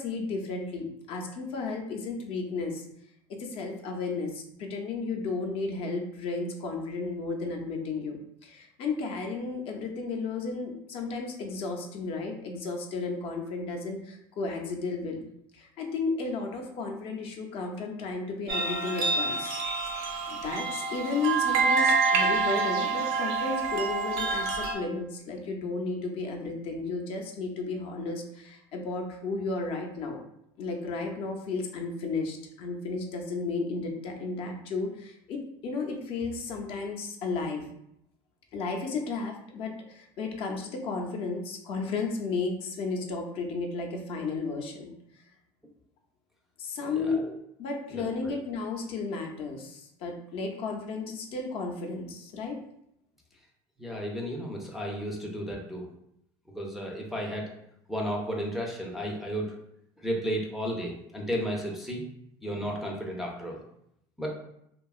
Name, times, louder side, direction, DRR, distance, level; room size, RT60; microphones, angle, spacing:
voice 1, 0.0-2.9 3.3-15.2 15.5-19.7 20.3-30.2 30.6-37.6 38.5-44.9 46.6-47.2 47.6-52.6, left 3 dB, 55° left, 2 dB, 0.5 m, -33 dB
sound 1, 18.5-24.7, right 4 dB, 70° right, 0.5 m, -27 dB
voice 2, 47.9-48.4 53.8-55.9 56.6-57.5 57.9-59.6 60.0-62.1 62.4-63.6 64.2-64.3, equal, ahead, -2 dB, 0.4 m, -33 dB
2.7 x 2.2 x 2.3 m, 0.75 s
supercardioid pair, 130°, 12 cm